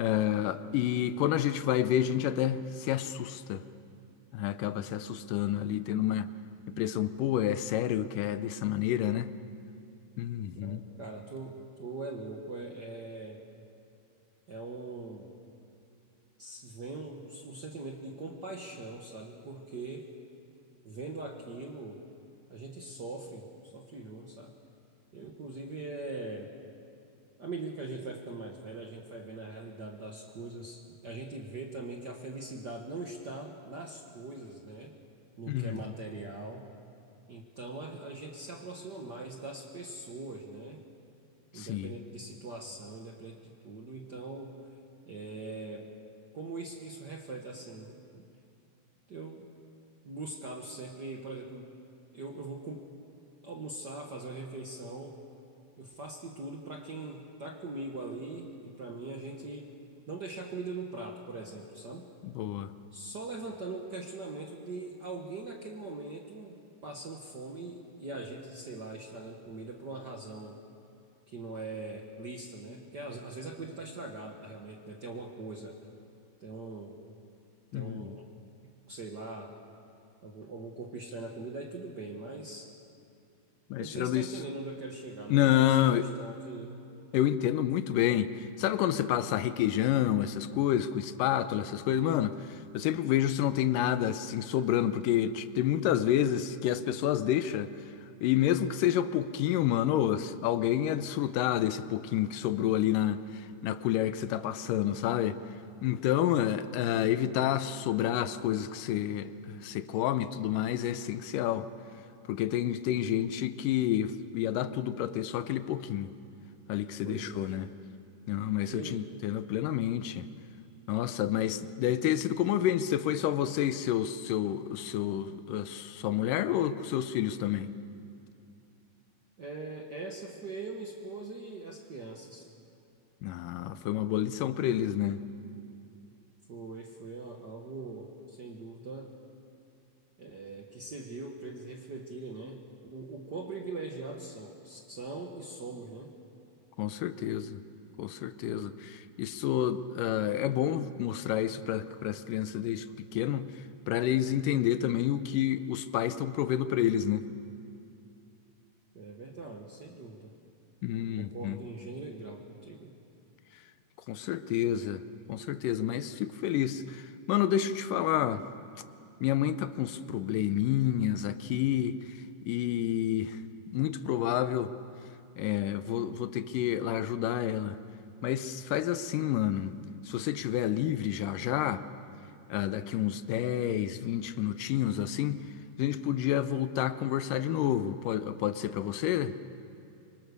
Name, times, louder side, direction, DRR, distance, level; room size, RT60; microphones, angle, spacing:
voice 1, 0.0-3.6 4.3-6.3 6.8-9.3 10.2-10.8 35.5-35.9 41.6-42.0 62.2-62.7 77.7-78.2 83.7-84.3 85.3-86.0 87.1-92.4 92.7-97.7 98.2-105.4 105.8-111.7 112.3-116.1 116.7-117.7 118.3-120.3 120.9-127.7 133.2-135.2 146.8-147.6 148.0-152.9 153.1-153.5 153.9-157.2 160.8-161.6 164.1-165.0 165.3-167.0 167.3-168.4 169.2-172.0 172.5-173.4 173.7-174.7 175.4-177.8 178.2-179.8 180.1-181.8 182.5-185.4 185.8-189.4, left 11 dB, 90° left, 13 dB, 2.4 m, -29 dB
voice 2, 10.6-13.4 14.5-15.3 16.4-20.1 20.8-22.0 22.5-24.6 25.1-26.5 27.4-34.9 35.4-36.7 37.3-40.8 41.5-44.6 45.1-45.9 46.3-48.3 49.1-49.5 50.0-51.7 52.1-52.9 53.4-55.2 55.8-59.7 60.1-62.1 62.9-70.6 71.3-75.8 76.4-77.0 77.7-78.3 78.9-79.6 80.2-82.7 83.8-86.8 112.9-113.1 117.0-117.7 118.7-119.1 121.3-121.6 129.4-132.5 136.5-139.2 140.2-142.6 142.9-146.1 158.9-160.3 161.2-162.9, right 3 dB, 55° right, 1 dB, 1.2 m, -41 dB
25.5 x 24.5 x 6.7 m, 2.6 s
omnidirectional pair, 3.7 m